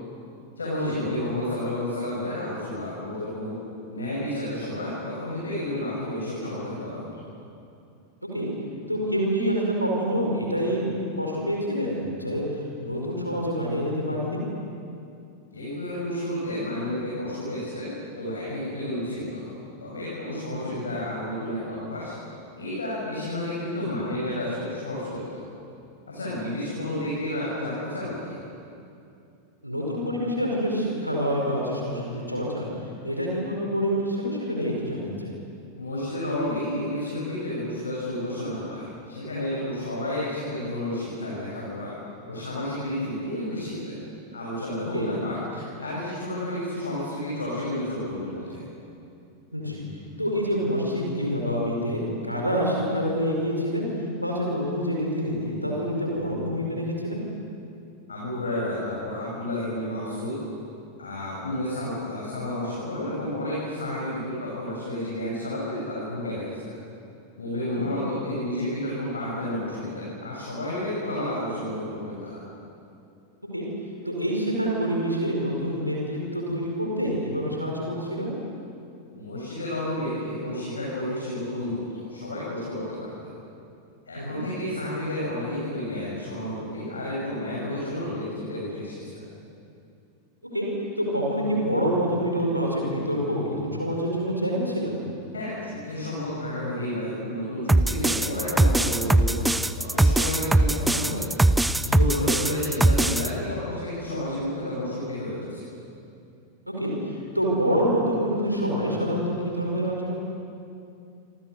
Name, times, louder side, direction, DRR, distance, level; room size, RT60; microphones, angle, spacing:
voice 1, 0.6-3.5 3.9-7.2 15.5-17.9 18.2-22.1 22.5-25.3 26.1-28.4 35.8-41.9 42.3-44.0 44.3-48.6 58.1-60.4 61.0-66.8 67.4-72.4 79.1-83.3 84.1-89.2 95.3-101.2 101.9-105.8, left 1 dB, 75° left, -5 dB, 7.5 m, -31 dB
voice 2, 8.9-14.4 20.4-20.7 29.6-35.3 44.9-45.1 49.5-49.8 50.2-53.9 54.2-57.2 67.5-67.8 73.5-73.6 74.0-78.3 84.1-84.4 90.5-90.7 91.0-95.0 100.8-101.1 106.7-110.2, equal, 90° right, -2 dB, 4.9 m, -27 dB
sound 1, 97.7-103.3, right 2 dB, 5° right, 0.8 m, -21 dB
28.0 x 27.5 x 6.7 m, 2.6 s
figure-of-eight pair, 90°, 0 cm